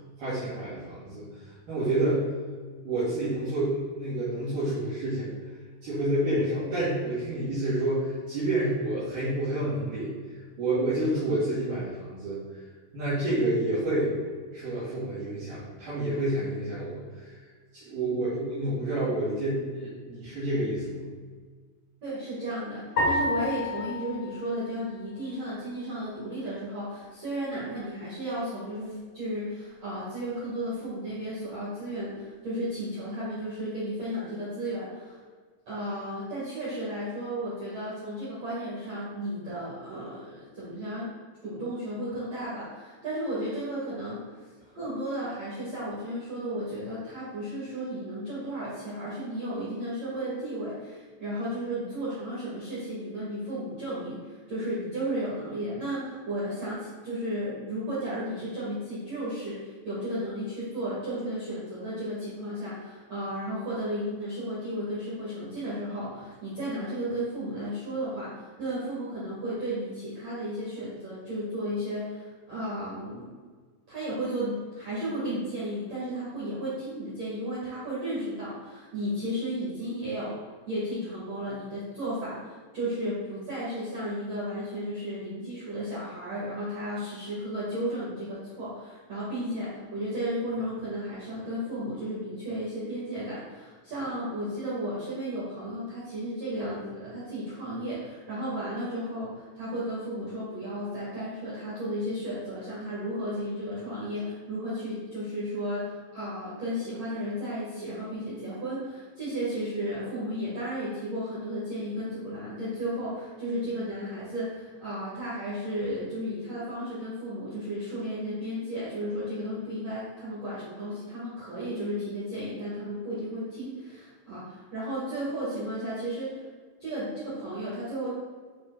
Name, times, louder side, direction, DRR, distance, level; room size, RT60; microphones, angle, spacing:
voice 1, 0.2-2.3 2.8-5.3 5.8-12.4 12.9-14.2 14.5-17.4 17.7-21.0, right 1 dB, 55° right, -10 dB, 3.2 m, -29 dB
voice 2, 22.0-35.2 35.6-41.1 41.4-44.2 44.7-73.4 73.9-80.3 80.7-126.4 126.8-128.1, equal, 85° right, -9 dB, 1.4 m, -34 dB
sound 1, 23.0-25.4, left 1 dB, 65° left, 1.1 m, -30 dB
8.9 x 6.3 x 2.2 m, 1.5 s
omnidirectional pair, 5.9 m